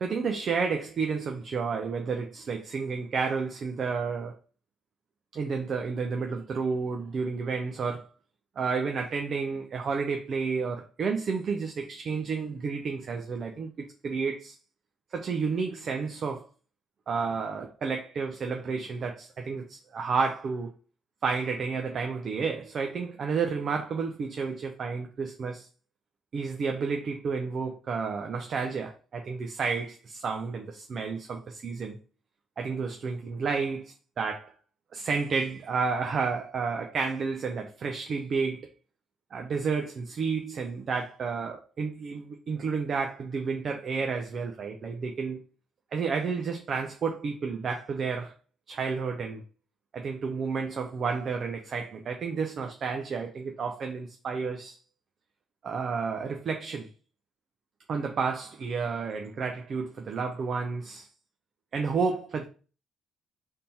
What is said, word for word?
I think the shared experience of joy, whether it's like singing carols in the in the, the in the, in the middle of the road during events, or uh, even attending a holiday play, or even simply just exchanging greetings as well. I think it creates such a unique sense of uh, collective celebration that's, I think it's hard to find at any other time of the year. So I think another remarkable feature which I find Christmas is the ability to invoke uh, nostalgia. I think the sights, the sound, and the smells of the season. I think those twinkling lights, that scented uh, uh, candles, and that freshly baked uh, desserts and sweets, and that uh, in, in- including that with the winter air as well, right? Like they can, I think, I think just transport people back to their childhood, and I think to moments of wonder and excitement. I think this nostalgia, I think it often inspires uh, reflection on the past year, and gratitude for the loved ones, and hope for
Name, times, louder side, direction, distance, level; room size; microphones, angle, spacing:
voice 1, 0.0-4.3 5.3-8.1 8.6-14.5 15.1-16.5 17.1-20.7 21.2-25.7 26.3-32.0 32.6-34.5 34.9-38.7 39.3-45.4 45.9-48.3 48.7-49.4 49.9-54.8 55.6-56.9 57.9-61.1 61.7-62.4, right 5 dB, 50° right, 0.6 m, -31 dB
3.5 x 2.8 x 4.1 m
supercardioid pair, 80°, 0 cm